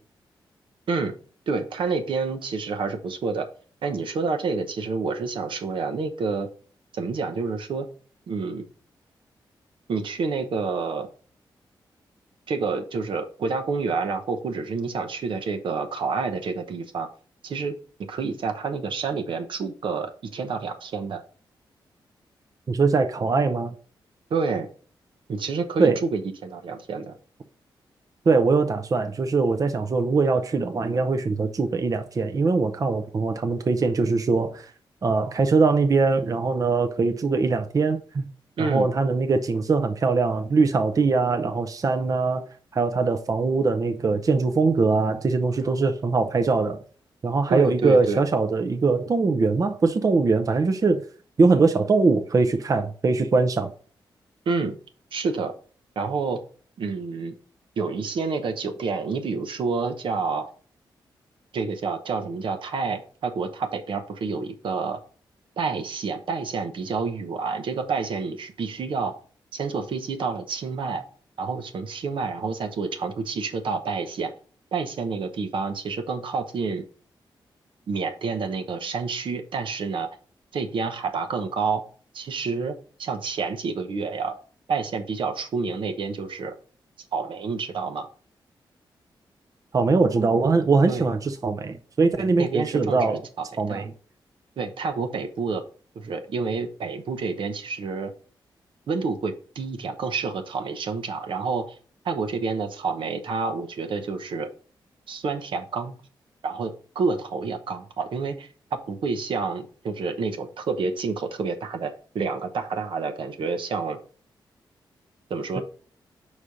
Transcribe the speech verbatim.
嗯，对，他那边其实还是不错的。哎，你说到这个，其实我是想说呀，那个怎么讲，就是说，嗯，你去那个这个就是国家公园，然后或者是你想去的这个考爱的这个地方，其实你可以在他那个山里边住个一天到两天的。你说在考爱吗？对，你其实可以住对，个一天到两天的。对，我有打算，就是我在想说，如果要去的话，应该会选择住个一两天，因为我看我朋友他们推荐，就是说，呃，开车到那边，然后呢，可以住个一两天，然后嗯它的那个景色很漂亮，绿草地啊，然后山呐、还有它的房屋的那个建筑风格啊，这些东西都是很好拍照的。然后还有对一个小对对。小的一个动物园吗？不是动物园，反正就是有很多小动物可以去看，可以去观赏。嗯，是的，然后嗯，有一些那个酒店，你比如说叫这个叫叫什么叫泰泰国，它北边儿不是有一个拜县，拜县比较远，这个拜县你是必须要先坐飞机到了清迈，然后从清迈，然后再坐长途汽车到拜县。拜县那个地方其实更靠近缅甸的那个山区，但是呢，这边海拔更高。其实像前几个月呀，拜县比较出名，那边就是草莓，你知道吗？草莓我知道，我很我很喜对欢吃草莓，所以在那对，那边可以吃边是种植得到草莓的。草莓。对，泰国北部的，就是因为北部这边其实温度会低一点，更适合草莓生长。然后泰国这边的草莓，它我觉得就是酸甜刚好，然后个头也刚好，因为它不会像就是那种特别进口特别大的两个大大的感觉像怎么说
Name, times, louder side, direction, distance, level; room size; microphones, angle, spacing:
voice 1, 1.5-3.5 3.8-6.5 6.9-7.9 8.3-8.6 9.9-11.1 12.5-17.1 17.4-17.7 18.1-21.2 24.3-24.7 25.3-27.2 38.6-38.9 47.5-48.2 54.5-54.8 55.1-55.5 56.0-56.4 56.8-57.3 57.8-60.5 61.5-65.0 65.6-69.1 69.5-71.0 71.4-74.3 74.7-76.8 77.9-80.1 80.5-81.8 82.1-84.4 84.7-86.5 87.1-88.1 90.9-91.0 92.1-93.8 94.6-95.6 95.9-98.1 98.9-101.6 102.0-104.5 105.1-106.0 106.4-114.0 115.3-115.6, right 4 dB, 75° right, 0.9 m, -28 dB
voice 2, 22.7-23.7 25.8-26.0 28.3-34.6 35.0-38.3 38.6-42.5 42.7-46.8 47.2-51.0 51.4-53.7 89.7-93.2 93.6-93.9, right 4 dB, 45° right, 0.6 m, -22 dB
4.9 x 4.2 x 5.1 m
cardioid pair, 80°, 9 cm